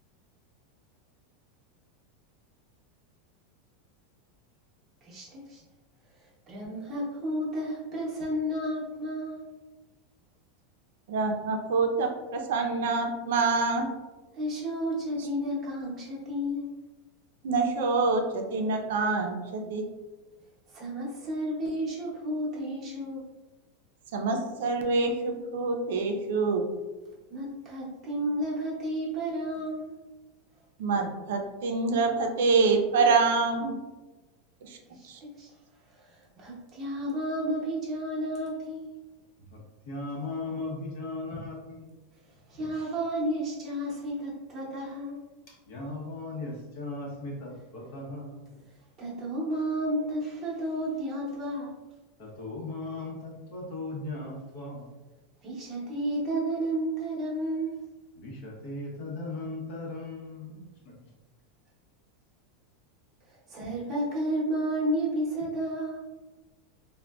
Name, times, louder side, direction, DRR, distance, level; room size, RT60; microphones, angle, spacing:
voice 1, 6.5-9.5 14.3-16.7 20.7-23.2 27.3-30.0 34.9-35.5 35.9-39.0 42.5-45.2 49.0-51.7 55.4-57.7 63.5-66.0, right 1 dB, 20° right, -5 dB, 0.8 m, -32 dB
voice 2, 11.1-13.9 17.4-19.8 24.1-26.6 30.8-33.7 34.6-34.8 35.1-35.2, right 4 dB, 75° right, 3 dB, 0.4 m, -26 dB
voice 3, 39.9-41.5 45.7-48.5 52.4-54.8 58.2-60.6, left 2 dB, 50° left, -2 dB, 0.7 m, -37 dB
3.6 x 2.1 x 2.3 m, 1.2 s
supercardioid pair, 170°, 0 cm